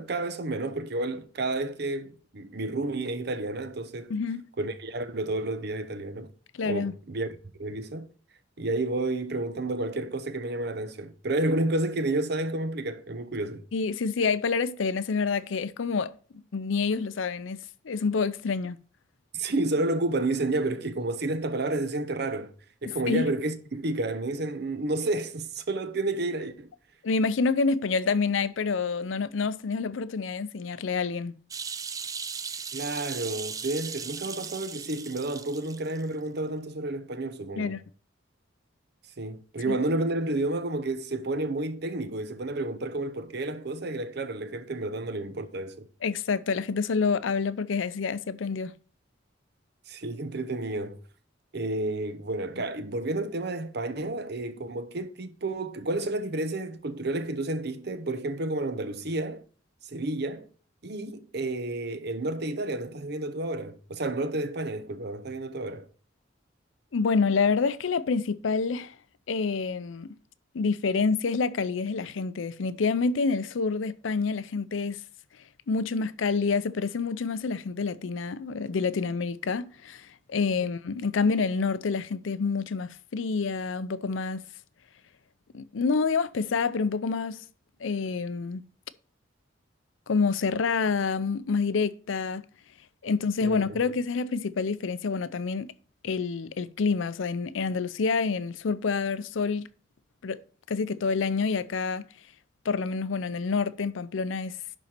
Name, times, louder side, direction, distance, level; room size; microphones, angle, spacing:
voice 1, 0.0-4.1 4.6-6.3 6.6-7.3 7.6-8.1 8.6-13.6 19.3-22.5 22.8-26.7 32.7-37.8 39.2-45.9 49.9-51.0 51.5-59.4 59.8-60.5 60.8-65.9 80.6-80.7 93.1-93.2 93.4-93.6, right 2 dB, 55° right, 0.8 m, -30 dB
voice 2, 4.1-4.4 6.5-6.9 13.7-16.1 16.5-17.6 17.8-18.8 23.1-23.2 27.0-31.3 37.6-37.8 39.7-39.8 46.0-48.7 66.9-68.9 69.3-70.1 70.5-75.0 75.7-84.4 85.5-87.4 87.8-88.6 90.1-92.4 93.0-95.7 96.0-99.6 100.2-100.4 100.7-102.0 102.7-104.6, left 4 dB, 85° left, 0.5 m, -27 dB
sound 1, 31.5-36.0 36.4-36.5, right 6 dB, 20° right, 0.3 m, -37 dB
11.0 x 4.1 x 4.3 m
head